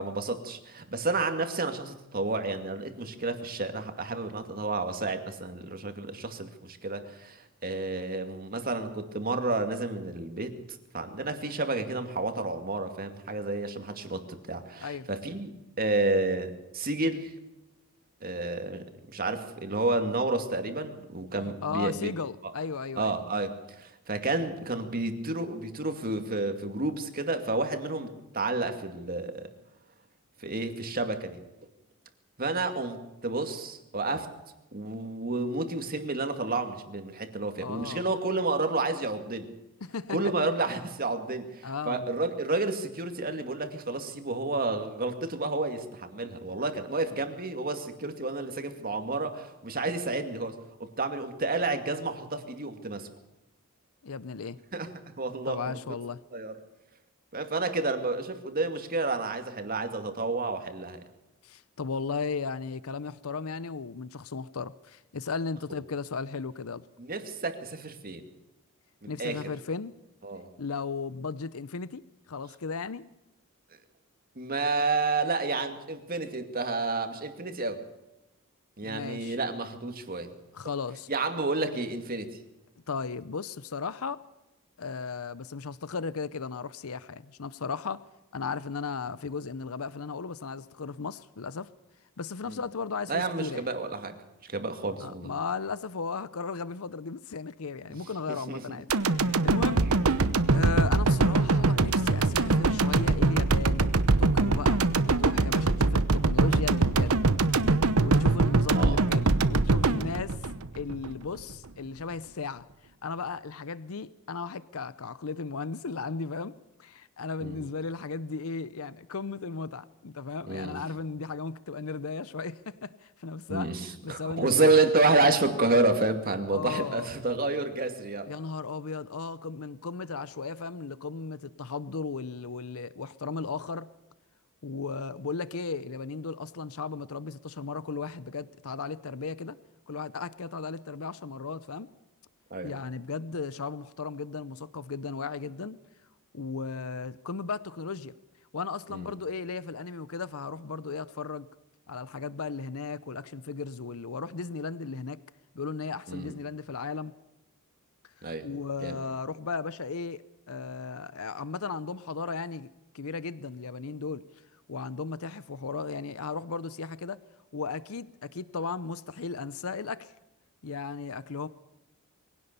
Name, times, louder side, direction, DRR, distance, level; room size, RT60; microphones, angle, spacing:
voice 1, 0.0-10.5 10.9-17.3 18.2-18.8 19.1-22.1 23.0-29.5 30.4-31.4 32.4-34.3 34.7-39.5 40.1-53.1 54.7-54.9 55.2-55.8 56.3-56.5 57.3-61.0 67.0-68.3 69.0-69.5 70.2-70.5 74.4-77.8 78.8-80.3 81.1-82.4 92.4-92.6 93.1-94.2 94.4-95.3 98.3-98.8 108.7-109.0 117.4-117.6 120.5-120.8 123.5-128.3 142.5-142.7 148.9-149.1 156.1-156.3 158.2-158.5 158.8-159.0, right 3 dB, 40° right, 7 dB, 2.4 m, -30 dB
voice 2, 21.4-23.2 37.6-38.0 39.8-40.2 41.6-42.0 54.0-54.6 55.5-56.2 61.4-66.8 69.1-70.0 70.6-72.0 72.3-73.1 78.8-79.4 80.5-81.1 82.9-84.2 84.8-88.0 88.3-91.7 92.2-93.6 95.0-100.0 100.5-107.2 108.0-110.4 110.7-112.7 113.0-124.8 126.5-127.1 128.3-133.9 134.6-139.6 139.9-141.9 142.6-145.8 146.3-148.1 148.5-151.5 151.9-155.2 155.5-157.1 158.2-162.7 162.9-164.2 164.7-167.2 167.5-170.1 170.6-171.5, left 5 dB, 75° left, 17 dB, 0.7 m, -35 dB
sound 1, 98.9-111.1 111.5-111.6, right 3 dB, 80° right, 1.0 m, -23 dB
23.0 x 17.0 x 6.8 m, 0.95 s
head